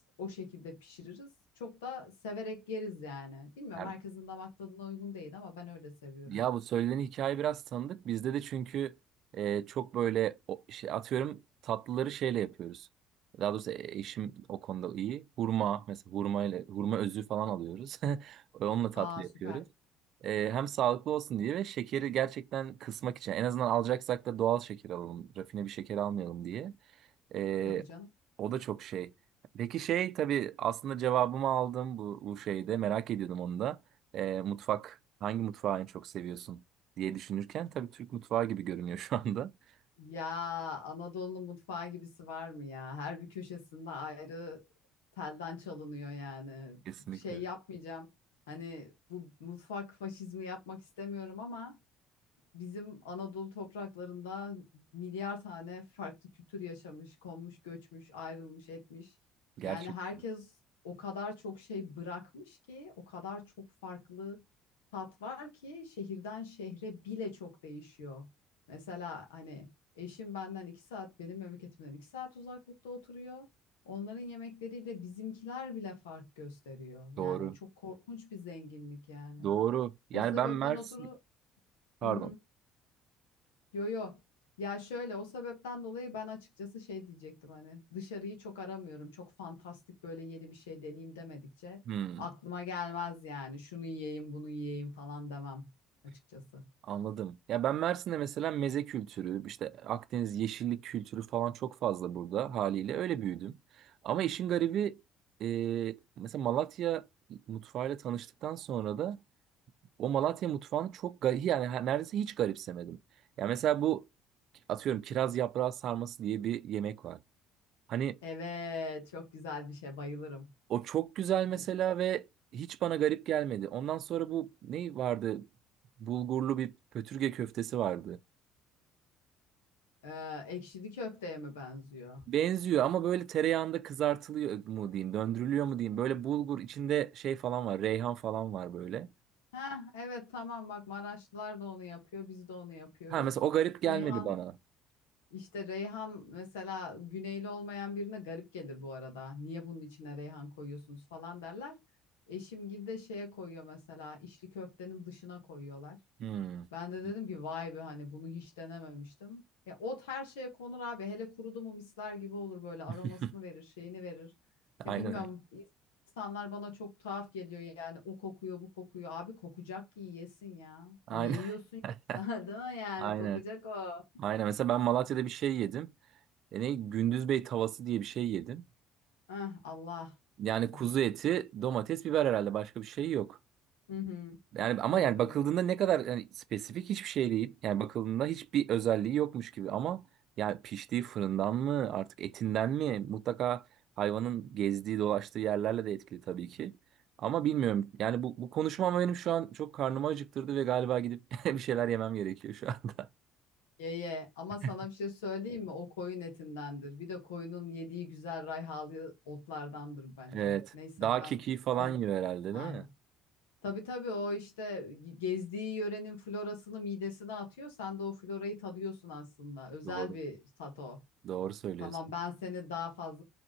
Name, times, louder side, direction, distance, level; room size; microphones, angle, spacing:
voice 1, 0.2-1.3 1.6-6.4 19.0-19.6 27.7-28.1 40.0-44.6 45.2-46.8 47.1-48.1 48.5-51.8 52.5-56.1 56.5-59.1 59.6-60.5 60.8-64.4 64.9-68.3 68.7-69.7 70.0-73.5 73.9-77.5 77.8-79.6 80.1-81.2 82.0-82.4 83.7-84.2 84.6-91.8 92.2-95.7 96.3-96.7 118.2-120.5 121.5-121.6 130.0-132.3 139.5-143.3 143.9-144.3 145.3-151.8 152.3-156.0 156.7-164.3 164.8-165.7 166.2-171.8 172.1-174.0 179.3-180.1 183.9-184.4 184.9-185.4 203.8-211.4 211.8-211.9 212.5-212.9 213.6-221.0 221.8-223.2, left 4 dB, 80° left, 1.7 m, -41 dB
voice 2, 6.3-8.9 9.3-12.9 13.4-19.6 20.2-26.7 27.3-27.8 28.4-29.1 29.5-33.8 34.1-36.6 37.0-39.5 46.9-47.4 59.6-59.9 77.2-77.6 79.4-81.1 82.0-82.3 91.9-92.2 96.9-105.0 105.4-109.2 110.0-113.0 113.4-114.0 114.7-117.2 117.9-118.2 120.7-122.3 122.5-125.5 126.0-128.2 132.3-139.1 143.1-144.5 156.2-156.7 157.0-157.1 162.9-163.3 164.8-165.2 171.1-171.5 171.8-172.2 173.0-173.4 174.2-175.9 176.5-178.6 180.4-183.4 184.5-190.0 190.4-193.6 194.0-196.8 197.2-203.1 204.6-204.7 210.3-212.9 219.8-220.1 221.2-221.9, right 11 dB, 55° right, 0.5 m, -32 dB
5.0 x 3.6 x 5.4 m
hypercardioid pair, 55°, 0 cm